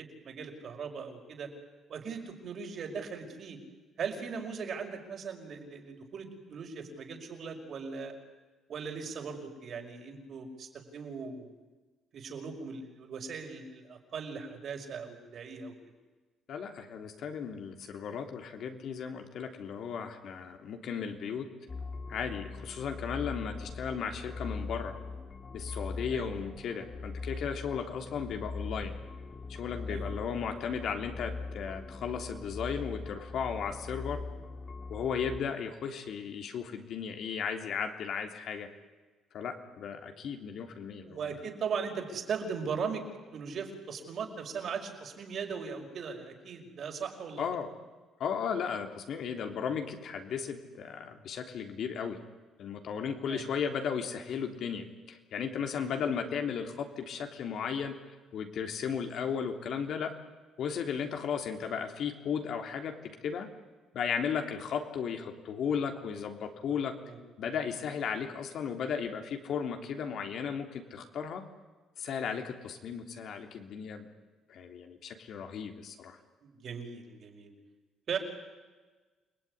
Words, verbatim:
في مجال الكهربا أو كده، وأكيد التكنولوجيا دخلت فيه، هل في نموذج عندك مثلًا ل ل لدخول التكنولوجيا في مجال شغلك والّا والّا لسه برضك يعني أنتم بتستخدموا في شغلكم ال الوسائل الأقل حداثة أو بدائية أو كده؟ لا، لأ، إحنا بنستخدم السيرفرات والحاجات دي زي ما قُلت لك، اللي هو إحنا ممكن من البيوت عادي، خصوصًا كمان لمّا تشتغل مع شركة من برّه، من السعودية ومن كده، فأنت كده، كده شغلك أصلًا بيبقى أونلاين، شغلك بيبقى اللي هو مُعتمد على اللي أنت ت تخلّص الdesign وترفعه على السيرفر، وهو يبدأ يخش يشوف الدنيا إيه، عايز يعدِّل، عايز حاجة، فلأ، ده أكيد مليون في المِيّة اللي هو وأكيد طبعًا أنت بتستخدم برامج تكنولوجية في التصميمات نفسها، ما عادش تصميم يدوي أو كده، أكيد ده صح والّا غلط؟ آه، آه، آه، لأ، تصميم إيه، ده البرامج اتحدّثت بشكل كبير أوي، المطوّرين كل أيوه. شوية بدأوا يسهّلوا الدنيا، يعني أنت مثلًا بدل ما تعمل الخط بشكل معيّن وترسمه الأول والكلام ده، لأ، وصلت اللي أنت خلاص أنت بقى في كود أو حاجة بتكتبها، بقى يعمل لك الخط ويحطّه لك ويضبّطه لك، إمم. بدأ يسهّل عليك أصلًا وبدأ يبقى في فورمة كده معيّنة ممكن تختارها، تسهّل عليك التصميم وتسهّل عليك الدنيا ب يعني بشكل رهيب الصراحة. جميل، جميل.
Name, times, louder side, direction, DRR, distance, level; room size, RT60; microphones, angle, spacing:
voice 1, 0.0-1.5 1.9-3.6 4.0-8.2 8.7-11.5 12.1-15.7 26.1-26.3 29.9-30.1 41.0-43.1 43.3-47.4 53.3-53.5 55.7-55.9 67.0-67.2 76.4-77.5 78.1-78.2, right 6 dB, 50° right, 3 dB, 5.5 m, -39 dB
voice 2, 16.5-21.5 22.1-25.0 25.5-28.9 29.5-34.2 34.9-38.7 39.3-41.4 47.4-47.7 48.2-52.2 52.6-57.9 58.3-60.1 60.6-63.5 63.9-66.9 67.4-71.5 72.0-74.1 74.5-76.2, left 7 dB, 60° left, 5 dB, 3.3 m, -35 dB
sound 1, 21.7-35.4, left 3 dB, 30° left, 1.9 m, -41 dB
29.0 x 20.5 x 9.9 m, 1.3 s
cardioid pair, 125°, 0 cm